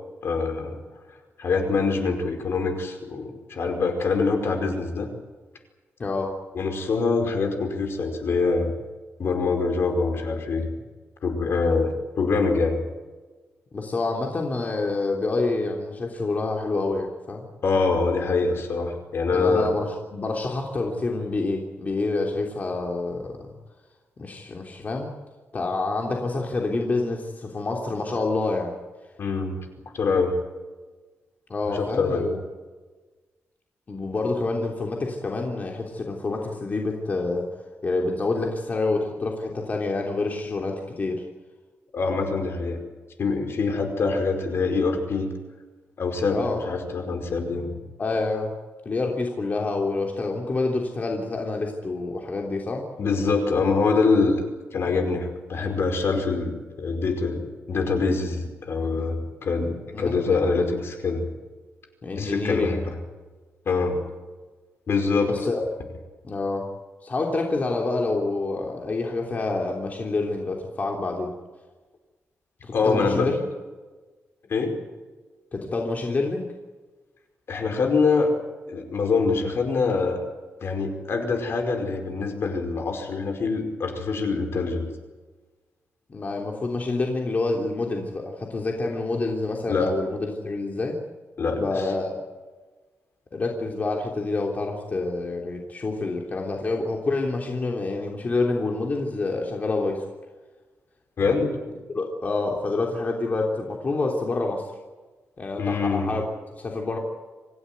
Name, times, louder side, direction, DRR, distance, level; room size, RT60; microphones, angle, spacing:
voice 1, 0.2-0.8 1.4-5.1 6.5-8.7 9.2-10.6 11.2-12.8 17.6-19.7 29.2-29.6 29.9-30.3 31.7-32.3 41.9-42.8 43.2-45.3 46.0-47.8 53.0-54.4 54.7-61.2 62.1-62.9 63.6-64.0 64.9-65.3 72.7-73.3 74.5-74.7 77.5-78.3 78.7-80.2 80.6-84.8 89.7-89.9 91.4-91.9 101.2-101.6 105.6-106.1, left 4 dB, 60° left, 4 dB, 5.0 m, -24 dB
voice 2, 6.0-6.3 13.7-17.5 19.3-23.5 24.2-25.1 25.5-28.7 31.5-32.4 33.9-37.5 37.8-41.2 46.3-46.6 48.0-48.5 48.8-52.8 59.9-60.2 60.6-60.7 62.0-62.8 65.3-65.6 66.2-66.6 67.0-71.3 72.6-73.5 75.5-76.5 86.1-90.9 91.5-92.1 93.3-100.1 101.9-104.6 105.4-106.3 106.6-107.0, left 3 dB, 35° left, 0 dB, 3.3 m, -27 dB
26.5 x 16.0 x 9.4 m, 1.3 s
wide cardioid pair, 140°, 5 cm